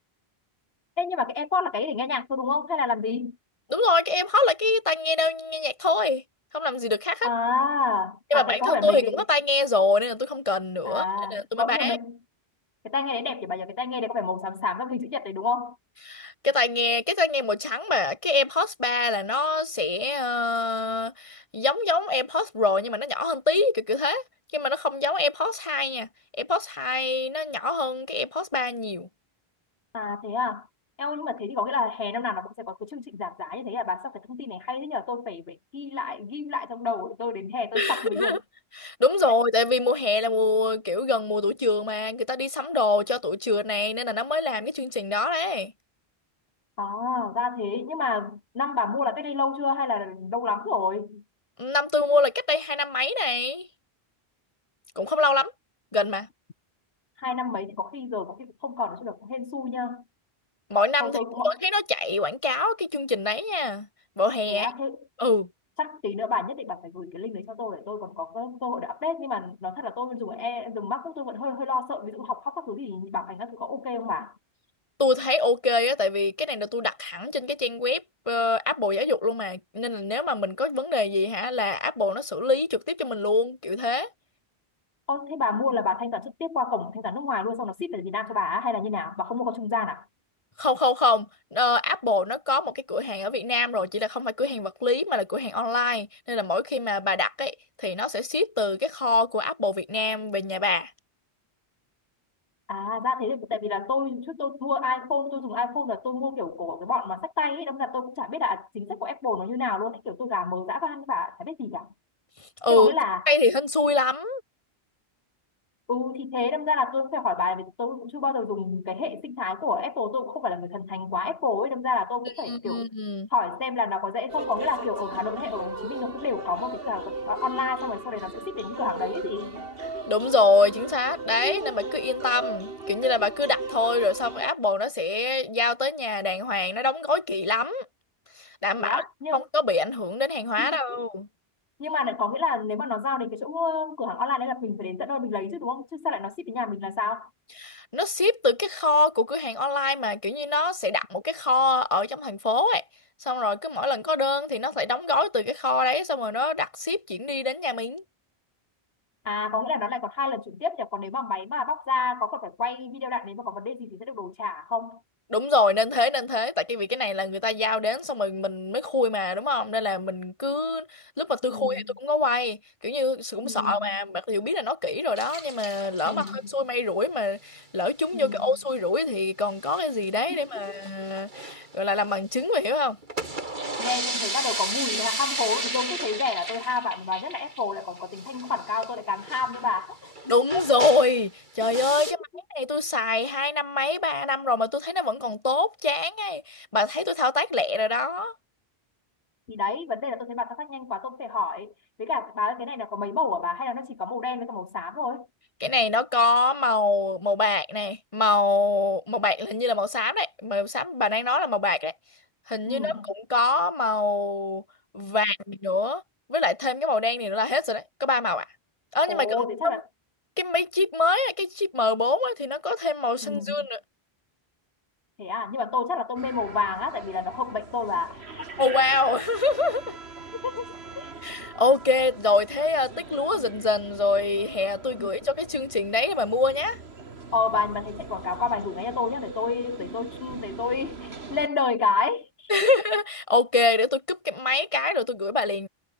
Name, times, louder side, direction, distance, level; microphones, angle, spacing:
voice 1, 1.0-3.4 7.2-9.2 10.8-12.2 12.8-15.8 29.9-30.7 31.0-38.4 39.3-39.4 46.8-51.2 57.2-60.0 61.0-61.5 64.5-65.0 65.8-74.3 85.1-90.0 102.7-111.9 112.7-113.2 115.9-122.9 123.3-129.7 138.8-139.4 140.6-141.0 141.8-147.3 159.3-165.0 171.5-172.0 173.4-173.9 176.1-176.4 178.1-178.4 180.3-180.8 183.8-190.1 192.1-192.2 199.5-201.7 202.0-205.3 212.7-213.1 219.1-219.8 223.2-223.7 225.2-228.4 230.3-230.7 231.0-231.1 235.0-235.1 237.3-242.7, left 5 dB, 75° left, 1.6 m, -29 dB
voice 2, 3.7-6.2 6.5-7.3 8.3-11.0 11.3-12.0 16.1-24.2 24.5-26.1 26.4-29.1 37.7-38.4 38.7-45.7 51.6-53.7 55.0-55.5 55.9-56.3 60.7-61.2 61.4-63.9 64.2-64.7 65.2-65.5 75.0-84.1 90.6-91.3 91.5-100.9 112.6-112.9 113.3-114.4 122.5-123.3 130.1-137.9 138.4-139.0 139.3-141.3 147.6-152.8 153.2-158.0 165.3-183.0 190.3-198.3 205.6-211.9 212.5-214.6 214.9-216.0 216.3-218.5 218.9-219.8 220.4-223.8 228.6-230.0 231.2-236.8 242.5-245.7, left 3 dB, 30° left, 2.1 m, -25 dB
sound 1, 124.3-134.5, right 3 dB, 65° right, 2.6 m, -35 dB
sound 2, 175.2-176.3 177.5-177.8 178.1-178.2 178.4-178.5 178.8-178.9 179.5-180.1 180.5-182.4 182.9-191.3 191.6-192.1, right 2 dB, 50° right, 3.5 m, -34 dB
sound 3, 226.2-241.5, right 4 dB, 85° right, 2.4 m, -42 dB
omnidirectional pair, 1.0 m